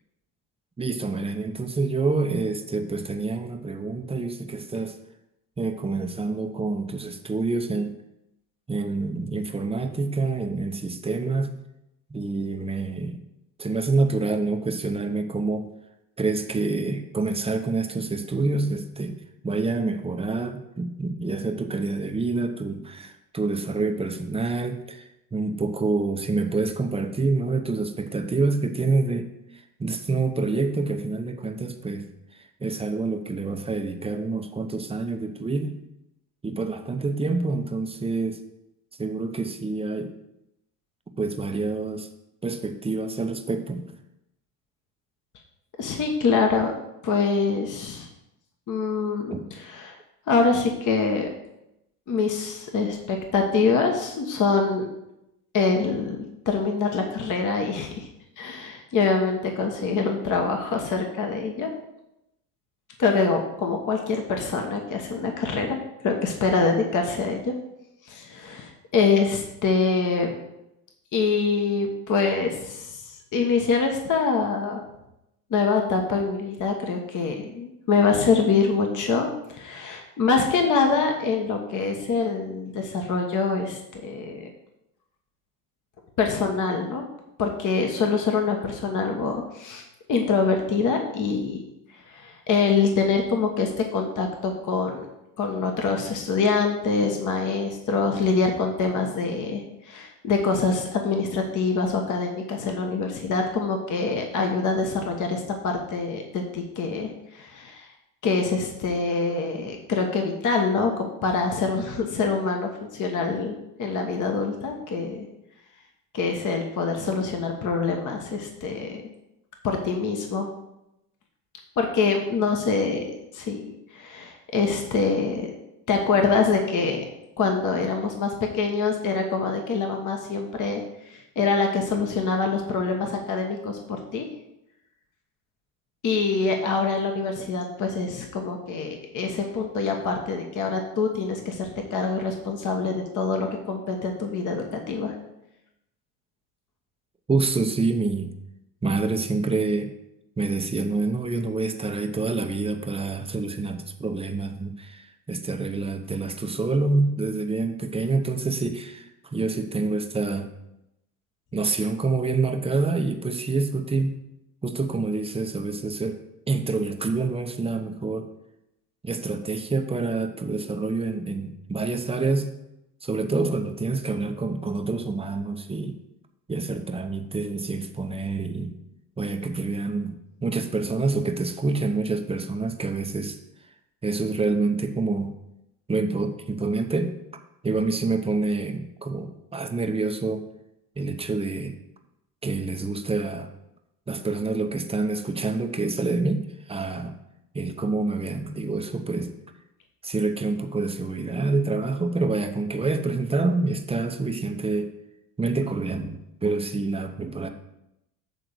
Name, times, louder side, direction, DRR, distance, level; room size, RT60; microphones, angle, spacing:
voice 1, 0.8-5.0 5.6-7.9 8.7-11.6 12.1-13.2 13.6-15.7 16.2-19.2 19.4-29.3 29.5-35.8 36.4-38.4 39.0-40.1 41.2-42.1 42.4-43.9 49.3-49.4 147.3-148.4 148.8-149.9 150.4-160.5 161.5-164.1 164.6-166.2 166.5-168.3 169.0-172.5 173.0-176.0 176.5-178.8 179.2-183.4 184.0-185.3 185.9-187.1 187.6-190.5 191.0-191.8 192.4-193.5 194.1-197.2 197.5-199.3 200.0-204.9 205.4-207.5, right 3 dB, 10° right, 6 dB, 0.7 m, -27 dB
voice 2, 45.8-46.8 47.0-48.1 48.7-50.0 50.3-51.3 52.1-54.9 55.5-58.1 58.4-61.7 63.0-65.8 66.0-67.5 68.0-70.4 71.1-74.8 75.5-84.5 86.2-87.0 87.4-91.6 91.9-95.1 95.4-107.9 108.2-115.3 116.1-118.9 119.6-120.5 121.8-123.1 123.3-125.5 125.9-127.0 127.4-134.3 136.0-145.2, left 4 dB, 40° left, 3 dB, 1.3 m, -25 dB
7.9 x 3.8 x 6.6 m, 0.86 s
hypercardioid pair, 80°, 47 cm